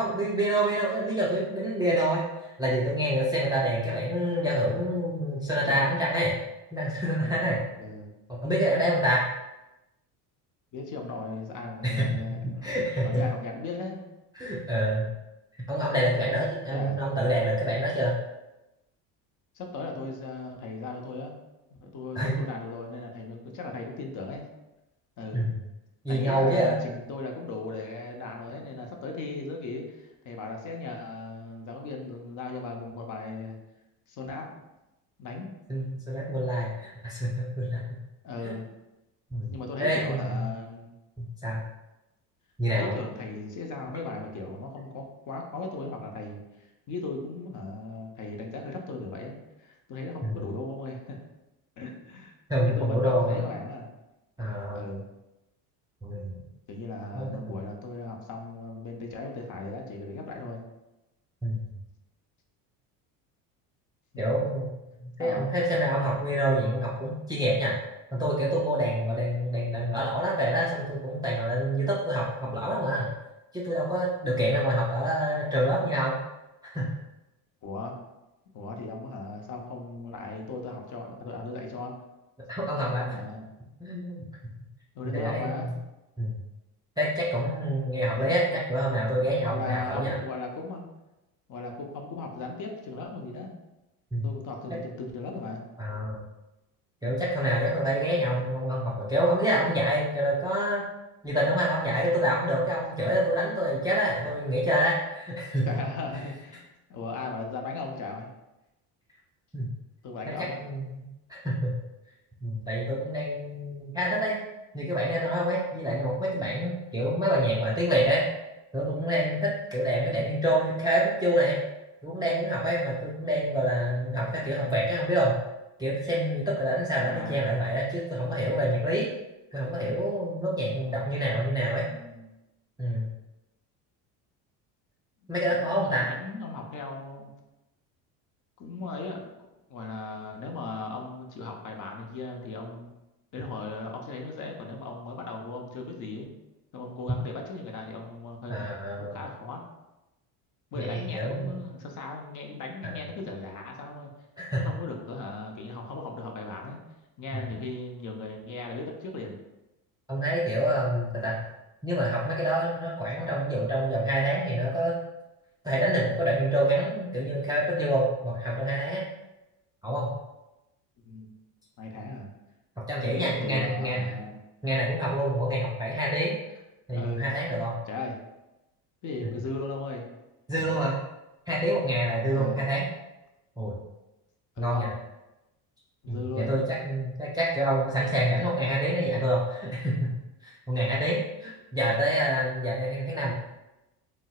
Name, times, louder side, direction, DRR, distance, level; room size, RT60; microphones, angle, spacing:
voice 1, 0.0-6.4 6.7-7.6 8.3-9.3 11.8-13.2 14.4-15.1 15.7-18.2 22.2-22.4 25.3-25.6 26.0-26.9 35.7-38.0 38.4-38.5 39.3-39.5 39.8-40.5 41.2-41.6 42.6-43.0 50.2-50.4 52.5-53.4 54.4-54.8 56.0-56.4 57.1-57.5 61.4-61.7 64.2-64.7 65.0-67.8 68.1-73.1 73.5-76.2 76.7-76.9 82.5-83.2 83.8-84.3 85.0-85.7 86.2-86.4 87.0-90.2 94.1-94.3 95.8-96.2 97.0-100.8 101.2-105.7 109.5-109.7 110.3-110.4 110.6-111.0 111.3-111.8 112.4-114.4 114.7-118.2 118.7-121.6 122.0-125.4 125.8-129.1 129.5-131.9 132.8-133.1 135.3-136.1 148.5-149.2 150.7-151.6 152.8-153.0 154.4-154.6 157.3-157.4 160.1-161.4 161.8-164.9 165.6-169.0 169.8-170.1 172.9-174.2 174.6-176.4 176.9-177.8 179.2-179.3 180.5-180.9 181.5-182.9 183.6-183.8 184.6-184.9 186.1-190.1 190.4-193.3, right 1 dB, 10° right, -5 dB, 0.4 m, -27 dB
voice 2, 7.7-8.1 10.7-12.7 13.0-14.0 16.7-17.0 19.5-21.3 21.8-24.4 25.2-25.5 26.1-33.6 34.1-34.6 35.2-35.5 38.2-38.6 39.5-40.9 42.7-46.4 46.9-51.2 51.8-52.3 52.7-53.9 54.7-55.1 56.7-60.6 64.1-64.3 65.2-65.5 77.6-77.9 78.5-81.9 82.8-83.4 84.9-85.7 88.1-88.6 89.4-90.8 91.5-93.5 94.2-95.6 105.7-108.3 110.0-110.6 127.0-127.4 131.7-132.3 135.5-137.3 138.6-139.3 139.7-142.9 143.3-146.3 146.7-148.6 149.0-149.6 150.7-154.1 154.6-156.8 157.2-159.4 163.2-163.4 171.0-171.3 171.8-172.3 173.0-174.4 176.9-177.2 177.9-178.1 179.0-180.1 180.5-180.9 182.3-182.6 184.6-185.0 186.0-186.5, left 3 dB, 40° left, 2 dB, 0.6 m, -37 dB
3.8 x 2.0 x 2.3 m, 0.96 s
supercardioid pair, 85°, 47 cm